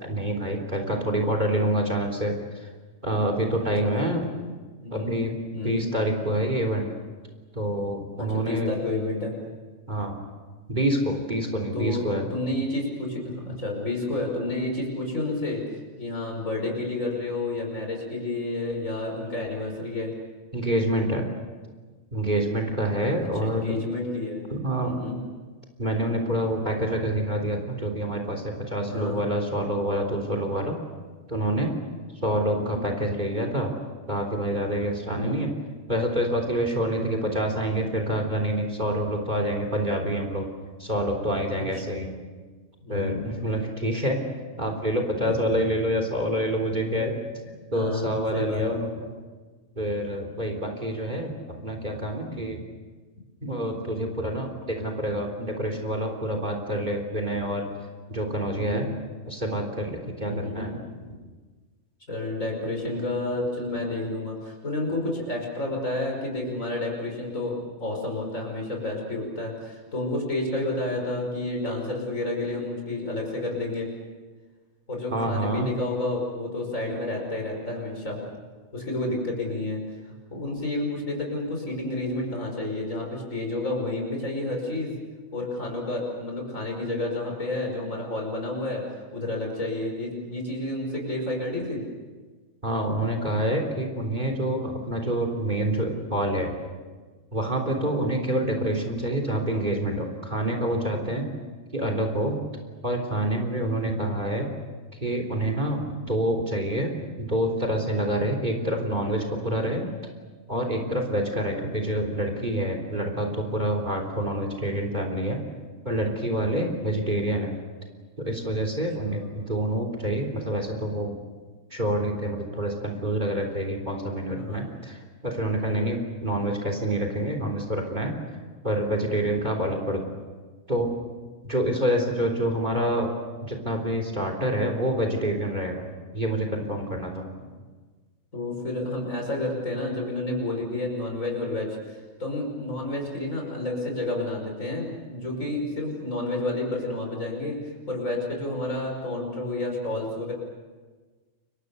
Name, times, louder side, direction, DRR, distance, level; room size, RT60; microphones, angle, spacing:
voice 1, 0.0-2.7 3.0-4.2 4.9-5.4 5.6-6.9 7.5-8.7 9.9-10.2 10.7-12.3 20.5-21.3 22.1-23.8 24.5-25.0 25.8-30.8 31.3-31.7 32.2-33.7 34.1-35.5 35.9-40.5 40.8-42.1 42.9-44.2 44.6-47.1 47.7-49.1 49.8-52.6 53.4-57.7 58.1-58.9 59.3-60.7 75.1-75.7 92.6-96.6 97.3-101.3 101.7-102.4 102.8-104.5 105.0-109.9 110.5-115.4 115.9-117.5 118.2-121.1 121.7-128.2 128.6-130.0 130.7-130.9 131.4-133.1 133.4-135.9 136.1-137.3, right 1 dB, 35° right, 4 dB, 3.7 m, -27 dB
voice 2, 3.8-4.3 4.8-5.1 5.5-5.8 8.2-9.3 11.7-15.6 16.0-20.1 23.4-24.5 24.8-25.2 28.5-29.2 32.6-32.8 35.1-35.4 37.0-37.2 41.9-42.0 42.8-43.4 45.2-45.3 47.0-47.1 47.5-48.7 52.3-52.4 53.4-53.5 58.4-58.9 60.3-61.0 62.1-73.9 74.9-78.2 78.7-79.8 80.1-84.9 85.3-88.8 89.1-91.8 97.6-97.9 100.6-100.9 108.5-108.6 119.0-119.3 124.3-124.6 125.5-126.0 129.4-129.6 137.4-137.5 138.3-147.6 147.9-150.3, left 2 dB, 85° left, 0 dB, 6.0 m, -30 dB
29.5 x 24.5 x 6.9 m, 1.4 s
omnidirectional pair, 1.3 m